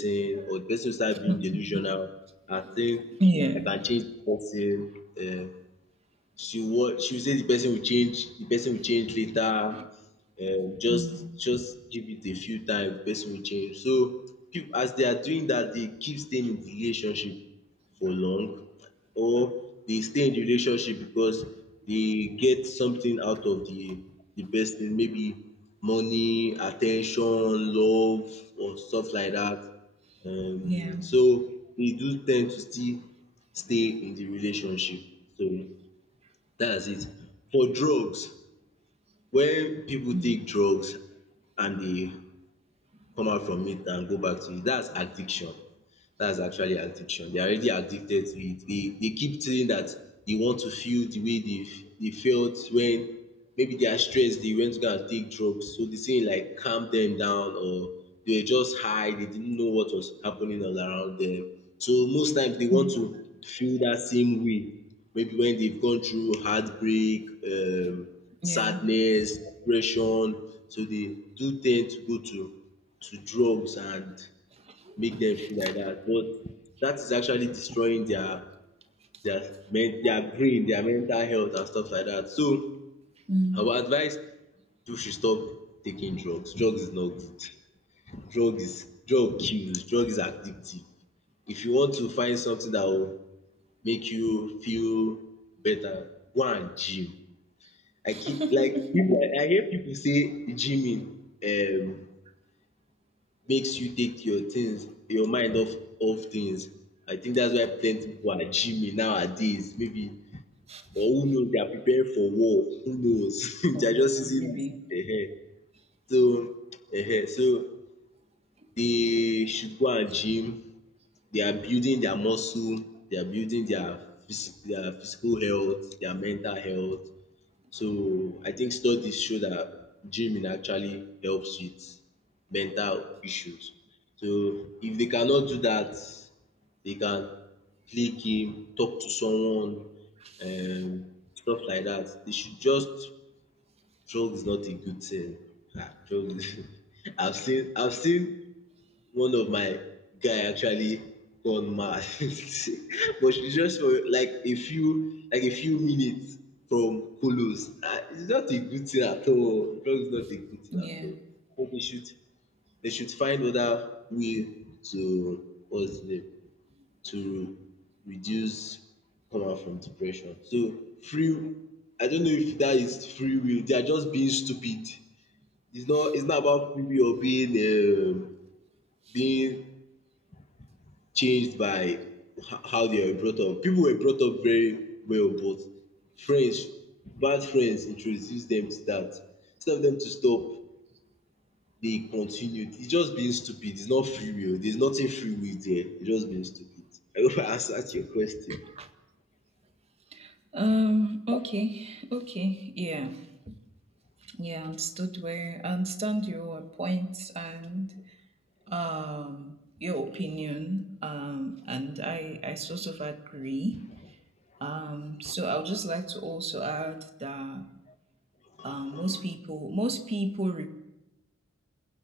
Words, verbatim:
saying, or the person will start being delusional and think I Yeah. can change the person. Um she what she will say the person will change, the person will change later. Um just just give it a few time, the person will change. So people, as they are doing that, they keep staying in the relationship for long, or they stay in the relationship because they get something out of the the person, maybe money, attention, love or stuff like that. Um Yeah. so they do tend to still stay in the relationship. So that's it. For drugs, when people take drugs and they come out from it and go back to it, that's addiction. That's actually addiction. They are already addicted to it. They they keep saying that they want to feel the way they they felt when maybe they are stressed, they went to go and take drugs. So the thing like calm them down, or they were just high, they didn't know what was happening all around them. So most times they want to feel that same way. Maybe when they've gone through heartbreak, um Yeah. sadness, depression. So they do tend to go to to drugs and make them feel like that. But that is actually destroying their their men their brain, their mental health and stuff like that. So I will advise people should stop taking drugs. Drugs is not good. Drug is drug kills, drug is addictive. If you want to find something that will make you feel better, go and gym. I keep like people I I hear people say gymming um makes you take your things, your mind off off things. I think that's why plenty people are gymming nowadays. Maybe, or who knows, they are preparing for war. Who knows? They are just Oh, using maybe. it. um So um so they should go and gym. They are building their muscle, they are building their physi their physical health, their mental health. So I think studies show that gymming actually helps with mental issues. So if they cannot do that, they can play game, talk to someone, um stuff like that. They should just, drug is not a good thing. Ah, drug is I've seen I've seen one of my guy actually gone mad. But it's just for like a few like a few minutes from polos. Ah, it's not a good thing at all. Drug is not a good thing at Yeah. all. So they should they should find other way to, what's the name, to reduce, come out from depression. So free, I don't know if that is free will. They are just being stupid. It's not it's not about free will or being um being changed by ho- how they were brought up. People were brought up very well, but friends, bad friends introduced them to that. Instead of them to stop, they continued. It's just being stupid. It's not free will. There's nothing free will there. It's just being stupid. I hope I answered your question. Um, okay, okay, yeah. Yeah, I understood where I understand your points and um your opinion. Um and I I sort of agree. Um so I would just like to also add that um most people most people re-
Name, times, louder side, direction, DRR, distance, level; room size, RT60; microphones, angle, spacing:
voice 1, 0.0-2.1 2.5-3.0 3.7-4.9 5.2-5.5 6.4-9.8 10.4-11.1 11.4-14.1 14.5-17.3 18.0-18.5 19.2-19.5 19.9-21.5 21.9-24.0 24.4-25.4 25.8-29.6 30.2-31.4 31.8-33.1 33.5-35.0 35.4-35.6 36.6-37.1 37.5-38.3 39.3-41.0 41.6-42.2 43.2-45.6 46.2-49.9 50.3-53.1 53.6-57.9 58.3-61.4 61.8-63.1 63.4-64.7 65.1-68.1 68.4-70.4 70.7-72.5 73.0-74.3 75.0-76.3 76.8-78.4 79.2-82.6 83.6-84.2 84.9-85.5 85.8-87.5 88.1-90.8 91.5-93.1 93.8-95.2 95.6-96.0 96.3-97.1 98.0-101.1 101.4-102.0 103.5-106.7 107.1-110.1 110.9-114.6 114.9-115.3 116.1-116.5 116.9-117.7 118.8-120.6 121.3-122.8 123.1-124.0 124.3-127.0 127.7-129.7 130.0-131.9 132.5-133.7 134.2-136.3 136.8-137.3 137.9-139.8 140.4-141.0 141.5-143.1 144.1-145.4 145.7-146.7 147.0-148.3 149.1-149.8 150.2-151.1 151.4-156.2 156.7-160.4 161.0-161.1 161.6-162.0 162.8-164.5 164.8-165.4 165.7-166.2 167.0-167.5 168.1-168.8 169.3-170.8 171.0-171.5 172.0-175.0 175.7-178.3 179.1-179.6 181.1-182.0 182.4-185.6 186.2-186.7 187.1-189.1 189.7-190.5 191.8-196.5 197.1-198.6 215.3-215.4 218.7-219.0, left 2 dB, 35° left, 11 dB, 1.4 m, -27 dB
voice 2, 1.3-1.9 2.5-2.8 3.2-3.7 9.7-9.8 10.9-11.3 16.4-16.5 21.8-21.9 30.6-31.1 40.1-40.3 62.7-63.0 68.4-68.8 74.5-75.7 77.7-77.8 79.1-79.2 80.0-80.2 83.3-83.6 88.2-88.3 98.1-99.2 110.7-111.1 113.7-114.8 138.3-138.4 140.2-140.8 160.7-161.2 166.8-166.9 175.9-176.1 179.1-179.2 186.2-186.3 198.8-198.9 200.1-203.6 204.2-208.2 208.7-213.8 214.6-217.6 218.6-220.7, right 1 dB, 30° right, 9 dB, 1.9 m, -32 dB
27.5 x 17.0 x 7.8 m, 0.94 s
head